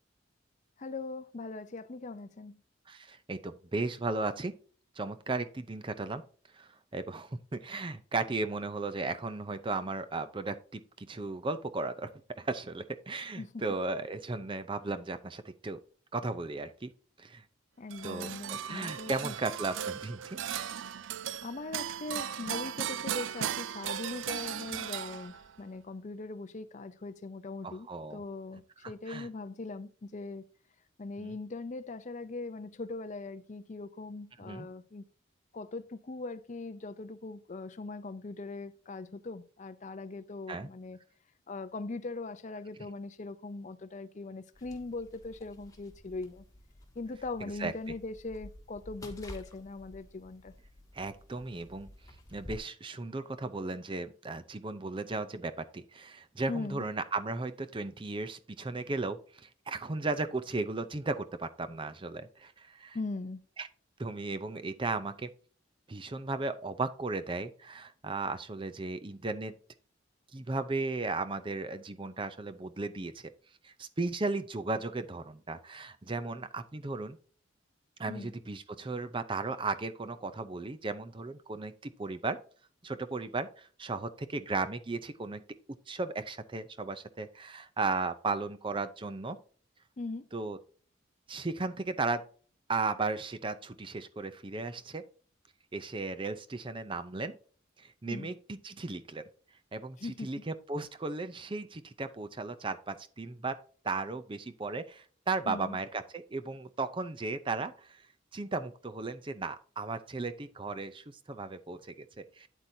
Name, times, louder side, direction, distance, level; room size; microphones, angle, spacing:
voice 1, 0.8-2.6 13.4-13.6 17.8-19.3 21.4-30.4 31.0-35.0 35.5-41.0 41.5-46.4 47.0-50.5 56.5-56.8 62.9-63.4 78.1-78.3 90.0-90.3 98.1-98.3 100.0-100.3 105.5-105.8, left 3 dB, 40° left, 0.5 m, -40 dB
voice 2, 2.9-4.6 5.0-6.2 6.5-12.1 12.4-15.8 16.1-16.9 17.2-17.4 18.0-20.4 27.6-28.2 28.8-29.3 31.2-31.3 34.4-34.7 40.5-40.7 47.4-47.7 50.9-51.9 52.3-63.0 63.6-63.7 64.0-65.3 65.9-69.6 70.3-73.2 73.6-77.2 78.0-82.4 82.8-85.4 85.9-89.4 90.3-90.6 91.3-92.2 92.7-95.0 95.7-97.4 97.8-99.3 99.7-103.6 103.8-108.1 108.3-112.5, right 3 dB, 25° right, 0.6 m, -36 dB
sound 1, 17.9-25.6, right 9 dB, 75° right, 0.4 m, -37 dB
sound 2, 44.5-52.6, left 1 dB, 20° left, 1.4 m, -51 dB
9.1 x 7.9 x 2.7 m
head